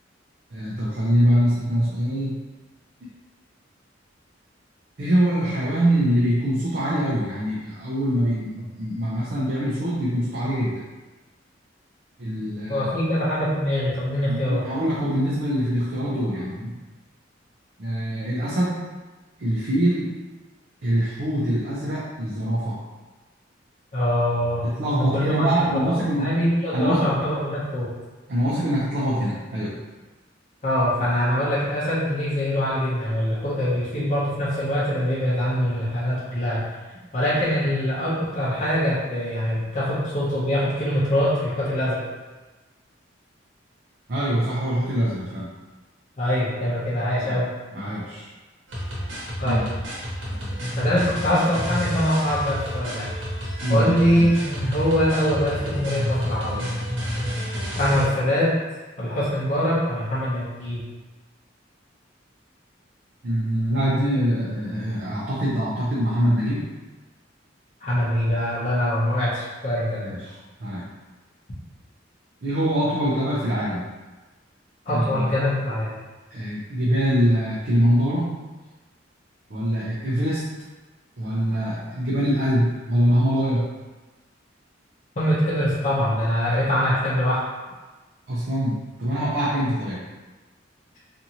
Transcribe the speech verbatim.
آه، طب خليني بقى أنا أسألك أنا سؤال. ايه هو الحيوان اللي بيكون صوته عالي قوي، يعني اول ما, بي... ما مثلا بيعمل صوت بيكون صوته عالي جدا؟ ال... هو في كذا حاجة في دماغي، طب اديني اختيارات. هقول لك، هو بالنسبه للاختيارات دول يعني آه الاسد، الفيل، الحوت الازرق، الزرافه. آه هم تتلخبط هنا كلهم أشهر، بقى، انا واثق ان أنهي فيهم انا واثق أشهر طبعا هناك صوت. انا واثق انك هتتلخبط هنا، ايوه. اه فانا انا اقول لك الاسد ليه زئيره عالي جدا، والحو- والفيل برضه في نفس الوقت لم يبعد عنه الحيوانات كلها. ولكن الاكتر حاجه بت يعني بتاخد صوته وبياخد كيلومترات الحوت الازرق. ايوه صح، هو الحوت الازرق فعلا. طيب حلو كده، عايش اوي. عايش. طيب انت لازم تعرف تفهمني، فانا هقعد بقى السؤال ده. قول لي مين هو اول رئيس جمهوريه مصر العربيه؟ انور السادات ولا حسني مبارك ولا محمد نجيب؟ أمم، لا دي آه، اعتقد اعتقد محمد نجيب. محمد نجيب، آه، الله ينور، ما وقعتش كويس أنا. ماشي تمام. ايه هو اطول جبل في العالم؟ اطول جبل في العالم. آه، جبال آه، كليمنجارو، ولا ايفرست، ولا جبال الألب، ولا الهيمالايا؟ قمة إيفرست طبعا، ده أنا قريت عنها كتاب لوحدي. اصلا طب انا هوقعك انت طيب.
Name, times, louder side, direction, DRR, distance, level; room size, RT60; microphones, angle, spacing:
voice 1, 0.5-2.4 3.0-3.1 5.0-10.8 12.2-12.9 14.3-16.7 17.8-18.8 19.4-20.1 20.8-22.8 24.6-26.3 26.7-27.1 28.3-29.8 44.1-45.5 47.2-47.4 47.7-48.3 49.4-49.6 53.6-53.9 54.1-54.3 63.2-66.6 70.0-70.9 72.4-73.9 74.9-75.3 76.3-78.3 79.5-80.4 81.2-83.7 88.3-90.0, equal, 55° right, -7 dB, 0.5 m, -24 dB
voice 2, 12.7-14.6 23.9-24.6 24.9-25.5 26.1-27.9 30.6-36.6 37.1-42.0 46.2-47.5 49.4-49.6 50.8-53.1 53.7-56.7 57.8-58.5 59.0-60.8 67.8-70.1 74.9-76.0 85.2-87.4, equal, 40° left, -9 dB, 0.7 m, -23 dB
sound 1, 48.7-58.1, equal, 80° right, 1.0 m, -30 dB
2.7 x 2.5 x 2.8 m, 1.2 s
head